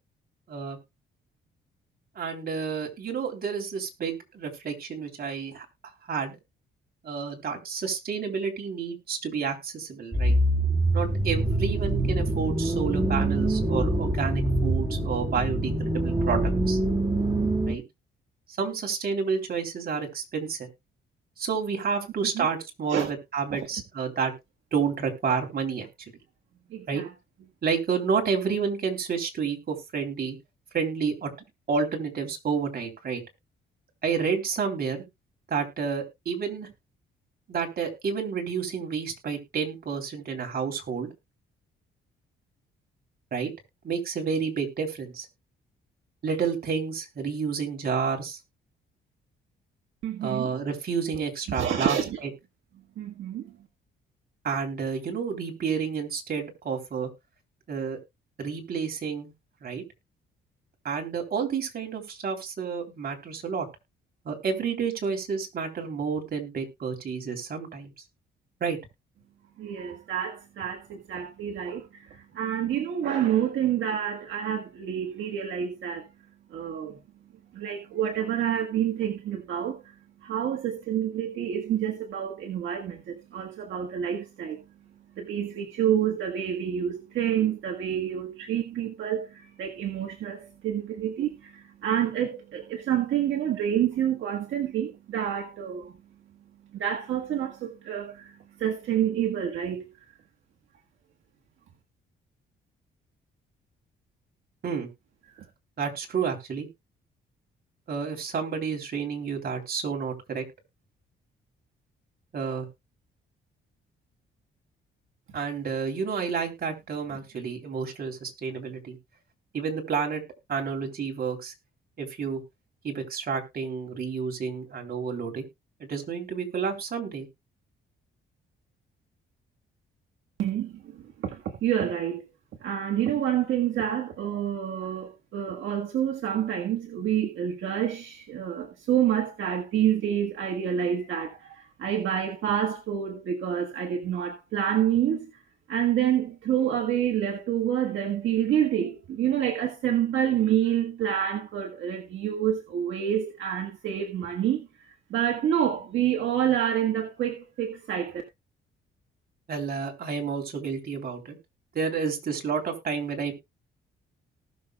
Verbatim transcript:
uh, and uh, you know there is this big reflection which I h- had, uh, that sustainability needs to be accessible, right? Not everyone can afford solar panels or organic foods or biodegradable products, right? Some sustainable choices are expensive, so we have to start small with habits uh, that don't require money actually, right? Like uh, not everyone can switch to eco-friendly friendly alt- alternatives overnight, right? I read somewhere that uh, even that uh, even reducing waste by ten percent in a household, right, makes a very big difference. Little things, reusing jars, Mm-hmm. uh, refusing extra plastic, Mm-hmm. and uh, you know repairing instead of uh, uh, replacing, right? And uh, all these kind of stuffs uh, matters a lot. Uh, everyday choices matter more than big purchases sometimes, right? Yes, that's that's exactly right. And you know, one more thing that I have lately realized that, uh, like whatever I have been thinking about, how sustainability isn't just about environment; it's also about the lifestyle, the pace we choose, the way we use things, the way you treat people, like emotional sustainability. And it, if something you know drains you constantly, that. Uh, that's also not so uh, sustainable, right? Hmm, that's true actually. Uh, if somebody is training you, that's so not correct. Uh, and uh, you know, I like that term actually, emotional sustainability. Even the planet analogy works. If you keep extracting, reusing, and overloading, it is going to be collapsed someday. You are right. And you know one thing, Zach, uh, uh, also sometimes we rush uh, so much that these days I realize that I buy fast food because I did not plan meals and then throw away leftover, then feel guilty. You know, like a simple meal plan could reduce waste and save money. But no, we all are in the quick fix cycle. Well, uh, I am also guilty about it. There is this lot of time when I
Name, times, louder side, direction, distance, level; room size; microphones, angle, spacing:
voice 1, 0.5-0.8 2.2-5.7 6.1-6.4 7.0-10.4 10.9-16.8 17.7-17.8 18.6-20.7 21.4-24.3 24.7-25.9 26.9-27.0 27.6-30.4 30.7-31.3 31.7-33.2 34.0-35.0 35.5-36.7 37.5-41.1 43.3-43.5 43.8-45.3 46.2-48.4 50.2-52.3 54.4-57.1 57.7-58.0 58.4-59.3 59.6-59.8 60.8-63.7 64.3-67.9 68.6-68.8 104.6-104.9 105.8-106.7 107.9-110.5 112.3-112.7 115.3-119.0 119.5-120.2 120.5-121.5 122.0-122.4 122.8-125.4 125.8-127.3 159.5-161.4 161.8-163.3, right 6 dB, 50° right, 3.4 m, -30 dB
sound 1, 10.1-17.7, right 1 dB, 20° right, 1.9 m, -25 dB
voice 2, 26.7-27.1 50.0-50.6 51.5-52.2 53.0-53.5 69.6-76.0 76.5-77.0 77.5-80.0 80.2-84.6 85.2-95.9 96.7-99.9 105.3-105.4 130.4-132.2 132.6-145.4 145.7-158.2, right 10 dB, 75° right, 1.6 m, -28 dB
18.5 x 6.6 x 2.3 m
cardioid pair, 90°, 20 cm